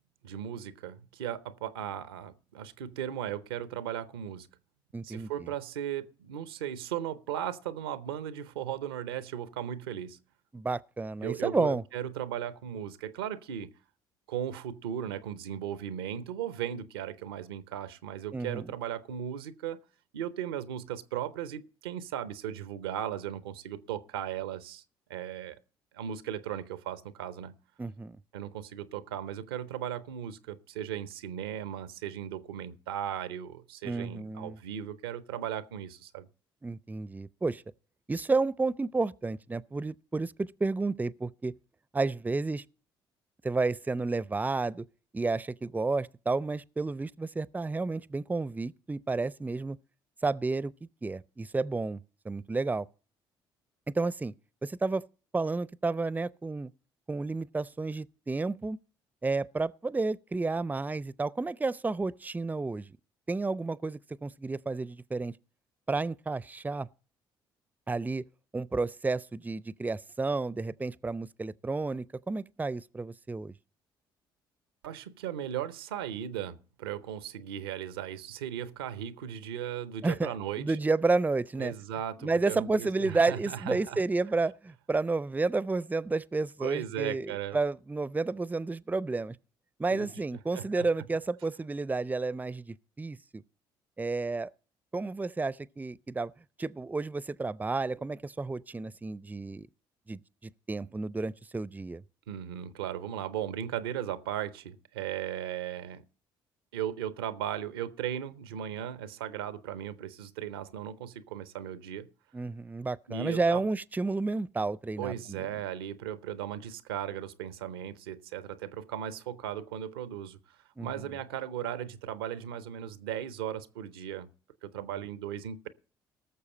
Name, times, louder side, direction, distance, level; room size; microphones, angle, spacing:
voice 1, 0.2-4.5 5.0-10.2 11.2-13.7 14.3-19.8 20.1-24.8 25.1-25.6 25.9-27.5 28.3-36.3 74.8-80.8 81.6-84.0 86.6-87.6 89.9-90.1 90.5-90.9 102.3-106.0 106.7-112.1 113.1-113.6 115.0-120.4 120.8-124.3 124.6-125.7, right 10 dB, 85° right, 0.7 m, -37 dB
voice 2, 4.9-5.3 10.5-11.8 18.3-18.6 27.8-28.2 33.8-34.6 36.6-37.6 38.1-41.5 41.9-42.6 43.4-44.8 45.1-49.8 50.2-50.7 51.0-52.0 52.2-52.9 53.9-54.3 54.6-55.0 55.3-56.7 57.1-58.8 59.2-62.9 63.3-65.3 65.9-66.9 67.9-68.2 68.5-73.5 80.0-81.7 82.2-89.4 89.8-93.4 94.0-94.5 94.9-96.3 96.6-99.7 100.1-100.2 100.7-102.0 112.3-115.5 120.8-120.9, right 3 dB, 15° right, 0.5 m, -31 dB
19.0 x 6.8 x 4.2 m
hypercardioid pair, 50°, 12 cm